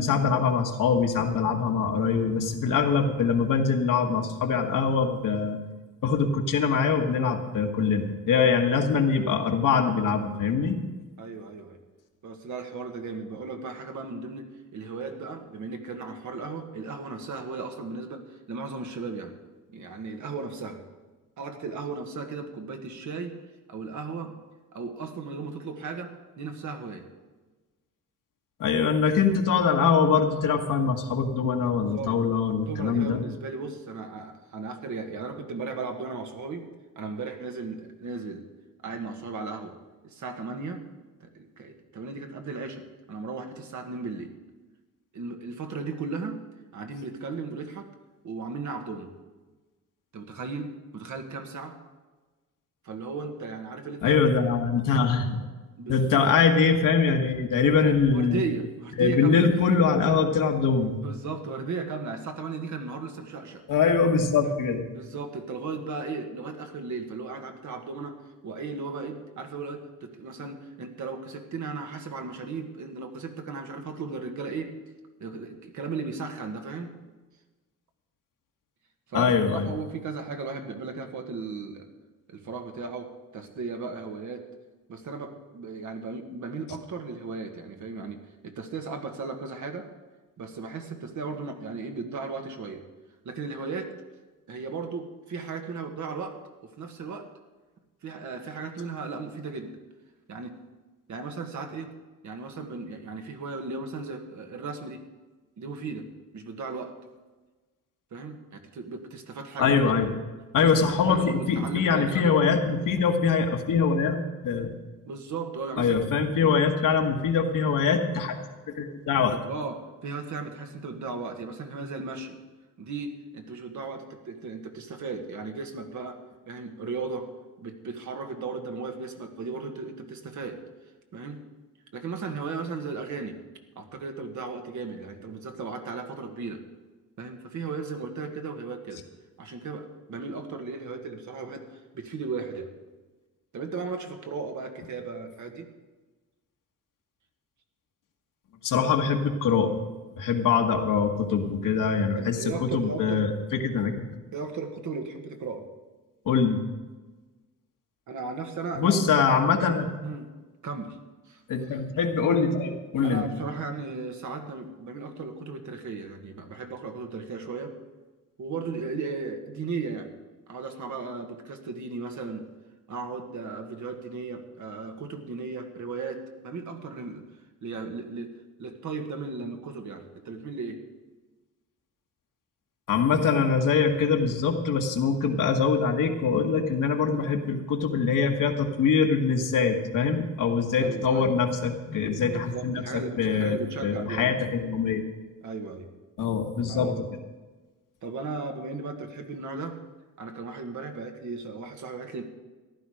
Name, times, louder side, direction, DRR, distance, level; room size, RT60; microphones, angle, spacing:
voice 1, 0.0-5.6 6.0-10.8 28.6-33.2 54.0-55.4 55.9-58.4 59.0-61.0 63.7-64.8 79.1-79.7 109.6-110.1 110.5-114.2 114.4-114.7 115.8-118.4 118.7-119.4 148.6-149.7 150.1-154.0 156.2-156.6 158.8-159.9 161.5-163.2 182.9-193.6 193.8-195.1 196.2-196.9, left 5 dB, 70° left, 4 dB, 1.7 m, -23 dB
voice 2, 11.2-11.8 12.2-19.3 19.7-20.8 21.4-23.4 23.7-24.3 24.7-27.1 31.9-32.1 32.6-36.7 36.9-38.5 38.8-39.8 40.0-40.8 41.2-44.3 45.1-46.4 46.7-47.9 48.2-49.1 50.1-51.8 52.8-54.2 55.8-56.3 57.8-59.6 61.0-63.6 64.4-64.5 64.9-68.2 68.4-74.7 75.2-76.9 79.1-81.9 82.3-84.4 84.9-89.9 90.4-92.8 93.2-93.9 94.5-97.3 98.0-99.7 100.3-100.6 101.1-101.9 102.2-105.0 105.6-106.1 106.3-106.9 108.1-109.7 110.6-112.4 115.0-116.0 119.2-122.4 122.8-127.3 127.6-130.6 131.1-131.4 131.9-133.4 133.7-136.6 137.2-139.0 139.4-142.7 143.5-145.7 152.1-153.3 154.3-155.7 158.1-159.2 160.0-160.3 160.6-161.0 161.3-161.7 163.0-167.7 168.4-170.1 170.5-172.5 172.9-177.2 177.6-178.3 178.6-180.8 190.8-191.3 192.3-194.3 195.4-195.9 196.7-197.0 198.0-199.8 200.2-202.2, right 4 dB, 60° right, 5 dB, 1.7 m, -36 dB
14.5 x 11.5 x 5.0 m, 1.2 s
cardioid pair, 115°, 33 cm